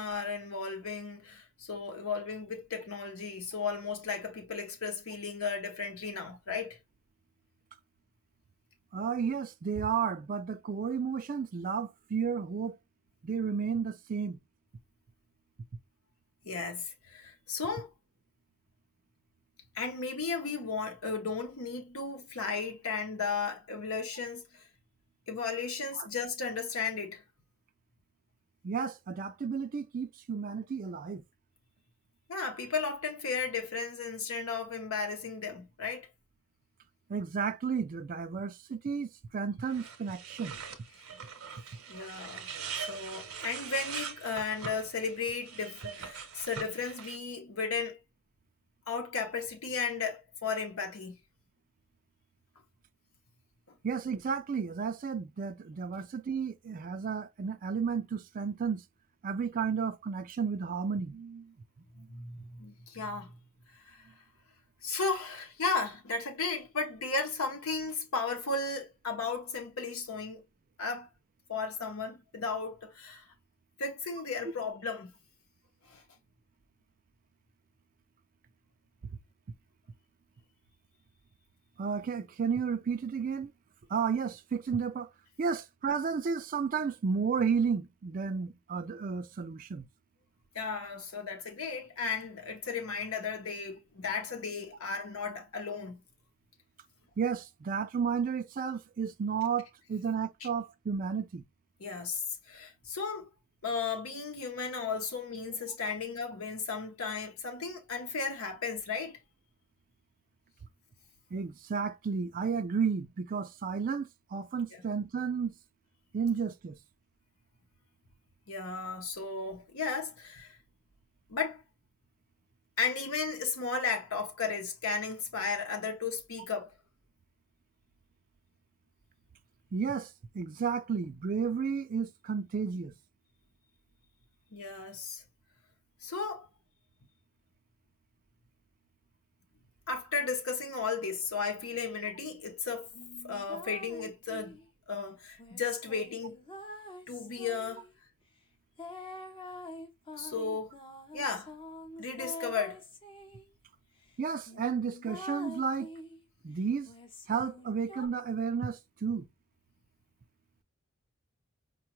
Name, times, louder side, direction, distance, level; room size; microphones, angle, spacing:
voice 1, 0.0-6.8 16.4-17.9 19.7-24.7 25.3-27.2 32.3-36.1 41.9-48.0 48.9-51.2 62.1-63.3 63.8-64.0 64.8-70.4 70.8-71.1 71.5-73.2 73.8-75.1 75.9-76.0 90.5-96.0 100.4-100.5 101.8-103.3 103.6-109.2 114.7-114.8 118.5-120.6 121.3-121.6 122.8-126.7 134.5-135.2 136.0-136.5 139.9-142.9 143.2-144.6 144.9-146.4 147.1-147.9 150.2-150.7 151.1-151.6 152.0-152.8, left 5 dB, 85° left, 0.8 m, -35 dB
voice 2, 8.9-12.8 13.2-14.4 25.9-26.1 28.6-31.2 37.1-40.5 53.8-58.8 59.2-61.5 62.0-62.1 81.8-83.5 83.9-85.1 85.4-89.9 97.2-101.4 104.7-104.9 111.3-115.5 116.1-116.8 129.7-132.9 154.2-155.9 156.4-156.9 157.3-159.3, right 6 dB, 40° right, 0.4 m, -32 dB
sound 1, 39.6-47.2, right 6 dB, 75° right, 0.8 m, -42 dB
sound 2, 142.9-144.7 145.4-147.9 148.8-153.4 154.0-154.1 154.5-156.2 156.9-158.1, left 1 dB, 25° left, 0.6 m, -46 dB
4.8 x 2.2 x 3.0 m
head